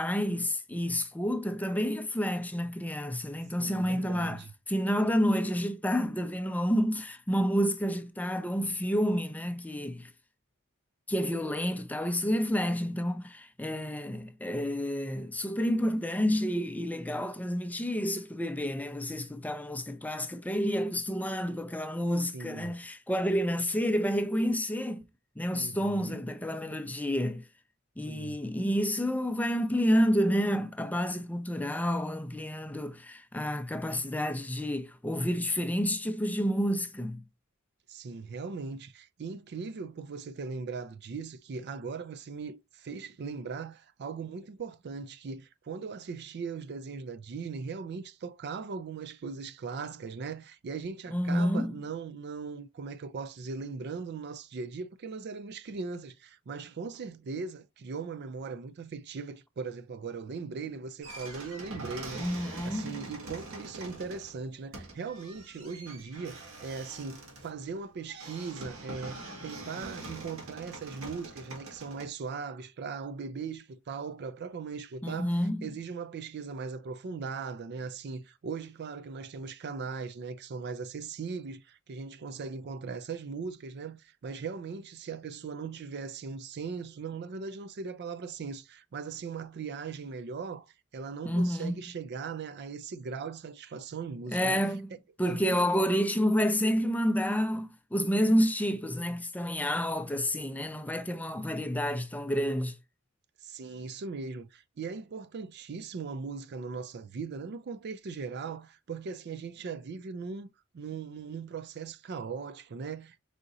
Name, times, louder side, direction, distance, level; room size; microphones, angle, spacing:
voice 1, 0.0-4.4 4.7-10.1 11.1-25.0 25.4-27.4 28.0-37.2 51.1-51.7 62.2-62.9 75.0-75.6 91.2-91.7 94.3-94.9 95.2-102.7, equal, 10° left, 0.5 m, -29 dB
voice 2, 3.6-4.5 22.3-22.8 25.5-26.2 28.1-28.4 37.9-75.4 75.6-94.7 95.2-95.6 103.4-113.2, right 5 dB, 55° right, 0.4 m, -39 dB
sound 1, 61.0-72.1, right 2 dB, 85° right, 1.8 m, -44 dB
4.9 x 3.9 x 2.6 m
head